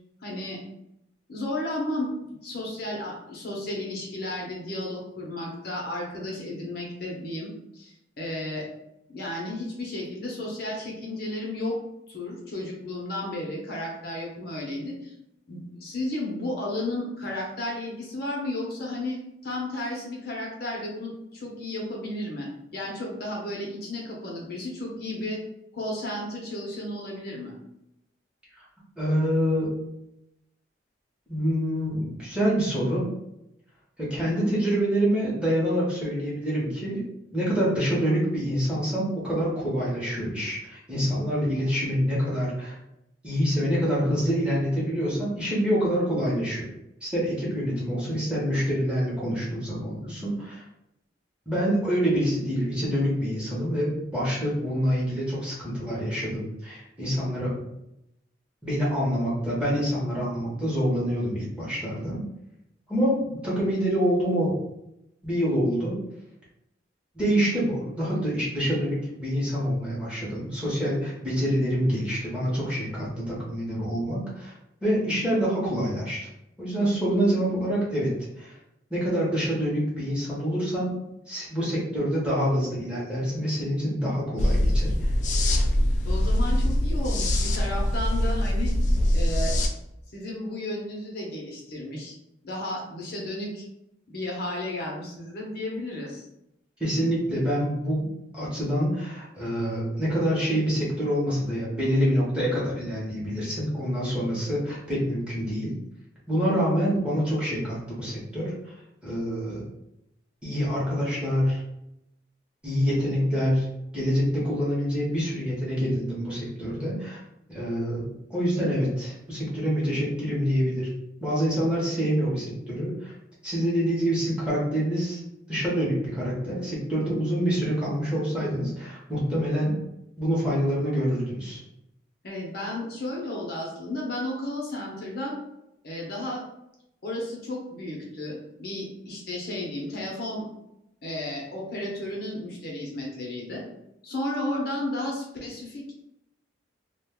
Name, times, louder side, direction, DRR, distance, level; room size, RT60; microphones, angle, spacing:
voice 1, 0.2-0.6 1.3-8.7 9.1-11.8 12.1-15.1 15.5-25.4 25.7-27.5 50.0-50.3 86.0-88.8 89.1-89.5 90.1-92.1 92.4-93.7 94.1-96.2 132.2-135.4 135.8-136.4 137.0-140.5 141.0-143.6 144.0-145.8, left 1 dB, 55° left, -2 dB, 0.7 m, -33 dB
voice 2, 29.0-29.7 31.3-33.1 34.0-37.0 37.3-42.8 43.2-46.7 47.0-50.6 51.5-57.5 58.6-62.2 62.9-64.5 65.2-65.9 67.1-74.5 74.8-76.3 76.6-78.5 78.9-80.9 81.3-84.9 96.8-98.0 98.3-105.7 106.3-108.5 109.0-109.6 110.4-111.6 112.6-113.7 113.9-117.2 117.5-120.9 121.2-123.1 123.4-125.2 125.5-129.8 130.2-131.6, equal, 5° right, -7 dB, 0.9 m, -26 dB
sound 1, 84.4-89.7, left 1 dB, 40° left, 0.3 m, -23 dB
2.4 x 2.2 x 3.5 m, 0.83 s
head